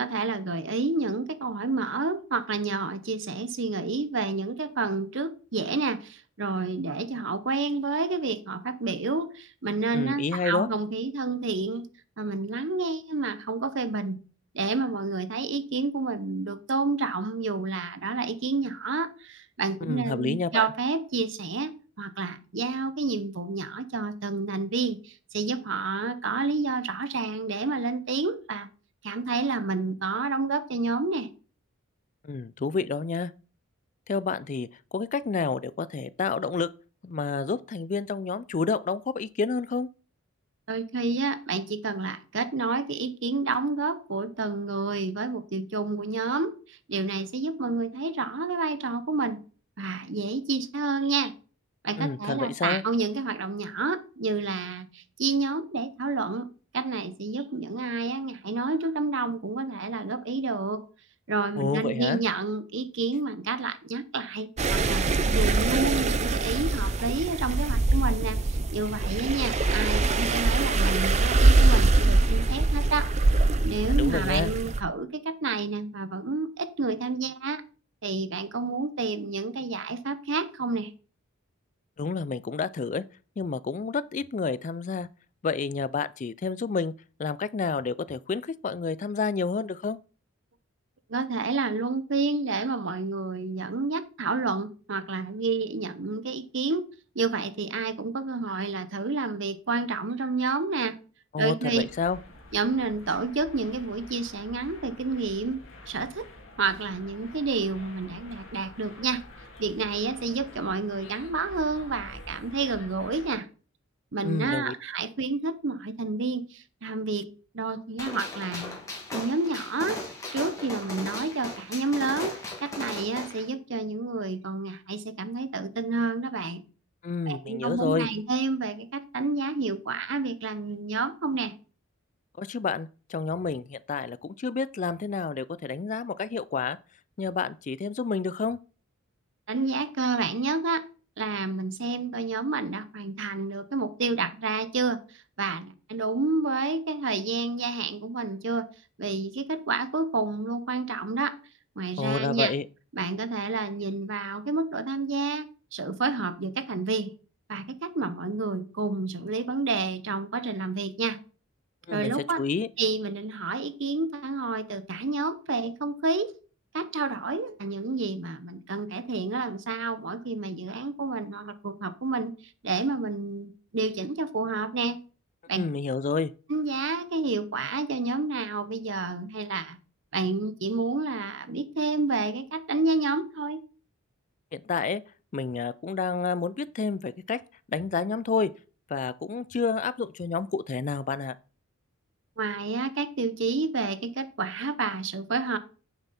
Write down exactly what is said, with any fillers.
Có thể là gợi ý những cái câu hỏi mở hoặc là nhờ họ chia sẻ suy nghĩ về những cái phần trước dễ nè, rồi để cho họ quen với cái việc họ phát biểu. Mình nên Ừm, á ý hay tạo đó. không khí thân thiện và mình lắng nghe mà không có phê bình, để mà mọi người thấy ý kiến của mình được tôn trọng dù là đó là ý kiến nhỏ. Bạn cũng Ừm, hợp lý nên nha cho bạn. phép chia sẻ hoặc là giao cái nhiệm vụ nhỏ cho từng thành viên, sẽ giúp họ có lý do rõ ràng để mà lên tiếng và cảm thấy là mình có đóng góp cho nhóm nè. Ừm, thú vị đó nha. Theo bạn thì có cái cách nào để có thể tạo động lực mà giúp thành viên trong nhóm chủ động đóng góp ý kiến hơn không? Đôi khi á, bạn chỉ cần là kết nối cái ý kiến đóng góp của từng người với mục tiêu chung của nhóm. Điều này sẽ giúp mọi người thấy rõ cái vai trò của mình và dễ chia sẻ hơn nha. Bạn có Ừm, thể thật là vậy sao? tạo những cái hoạt động nhỏ như là chia nhóm để thảo luận. Cách này sẽ giúp những ai á, ngại nói trước đám đông cũng có thể là góp ý được. Rồi mình Ồ, nên vậy ghi hả? nhận ý kiến bằng cách là nhắc lại hoặc là dùng luôn những cái ý hợp lý ở trong kế hoạch của mình nè. Như vậy á nha, ai cũng sẽ thấy là mình á, ý của mình sẽ được xem xét hết đó. Nếu Đúng rồi mà bạn nha. thử cái cách này nè và vẫn ít người tham gia á, thì bạn có muốn tìm những cái giải pháp khác không nè? Đúng là mình cũng đã thử ấy, nhưng mà cũng rất ít người tham gia. Vậy nhờ bạn chỉ thêm giúp mình làm cách nào để có thể khuyến khích mọi người tham gia nhiều hơn được không? Có thể là luân phiên để mà mọi người dẫn dắt thảo luận hoặc là ghi nhận cái ý kiến. Như vậy thì ai cũng có cơ hội là thử làm việc quan trọng trong nhóm nè. Ồ, Đôi thật khi vậy sao? nhóm nên tổ chức những cái buổi chia sẻ ngắn về kinh nghiệm, sở thích hoặc là những cái điều mà mình đã đạt đạt được nha. Việc này á, sẽ giúp cho mọi người gắn bó hơn và cảm thấy gần gũi nè. Mình Ừm, đồng á, ý. hãy khuyến khích mọi thành viên làm việc đôi khi á, hoặc là nhóm nhỏ trước khi mà mình nói cho cả nhóm lớn. Cách này á, sẽ giúp cho những người còn ngại sẽ cảm thấy tự tin hơn đó bạn. Bạn Ừm, mình có nhớ muốn rồi. bàn thêm về cái cách đánh giá hiệu quả việc làm nhóm không nè? Có chứ bạn, trong nhóm mình hiện tại là cũng chưa biết làm thế nào để có thể đánh giá một cách hiệu quả. Nhờ bạn chỉ thêm giúp mình được không? Đánh giá cơ bản nhất á, là mình xem coi nhóm mình đã hoàn thành được cái mục tiêu đặt ra chưa và đã đúng với cái thời gian gia hạn của mình chưa, vì cái kết quả cuối cùng luôn quan trọng đó. Ngoài ra Ồ, ra nha, vậy. bạn có thể là nhìn vào cái mức độ tham gia, sự phối hợp giữa các thành viên và cái cách mà mọi người cùng xử lý vấn đề trong quá trình làm việc nha. Ừm, Đôi mình lúc sẽ á, chú ý. thì mình định hỏi ý kiến phản hồi từ cả nhóm về không khí, cách trao đổi và những gì mà mình cần cải thiện á làm sao mỗi khi mà dự án của mình hoặc là cuộc họp của mình để mà mình điều chỉnh cho phù hợp nè. Bạn Ừm, mình hiểu rồi. đánh giá cái hiệu quả cho nhóm nào bây giờ hay là bạn chỉ muốn là biết thêm về cái cách đánh giá nhóm thôi? Hiện tại ấy, mình, à, cũng đang, a, muốn biết thêm về cái cách đánh giá nhóm thôi và cũng chưa áp dụng cho nhóm cụ thể nào bạn ạ. Ngoài á, các tiêu chí về cái kết quả và sự phối hợp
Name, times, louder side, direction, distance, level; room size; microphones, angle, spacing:
voice 1, 0.0-11.9 12.2-14.2 14.5-21.7 22.0-28.7 29.0-31.3 40.7-49.4 49.8-51.3 51.8-60.8 61.3-77.6 78.0-80.9 91.1-96.8 97.1-101.0 101.4-101.8 102.5-106.3 106.6-109.2 109.6-113.5 114.1-118.8 119.1-126.6 127.3-131.5 139.5-140.8 141.2-145.0 145.4-148.7 149.0-151.3 151.8-152.5 153.0-157.1 157.5-161.2 161.9-162.4 162.8-166.3 166.7-172.3 172.6-175.0 175.5-175.6 176.5-179.8 180.1-183.6 192.4-195.6, right 3 dB, 60° right, 0.9 m, -29 dB
voice 2, 9.9-10.7 19.8-20.7 32.2-33.3 34.1-34.7 34.9-36.7 37.0-39.9 52.0-52.8 61.6-62.2 74.0-74.5 82.0-83.0 83.4-85.1 85.4-86.9 87.2-90.0 101.3-102.2 114.2-114.7 127.0-128.1 132.4-136.8 137.2-138.6 152.0-152.7 161.9-162.7 175.5-176.3 184.5-185.0 185.3-187.4 187.7-188.5 188.9-191.4, left 5 dB, 35° left, 0.3 m, -29 dB
sound 1, 64.6-74.8, right 2 dB, 30° right, 0.5 m, -23 dB
sound 2, 101.7-113.3, left 1 dB, 70° left, 2.5 m, -47 dB
Gunshot gunfire, 118.0-123.4, left 2 dB, 15° left, 2.4 m, -37 dB
9.2 x 6.9 x 4.2 m
head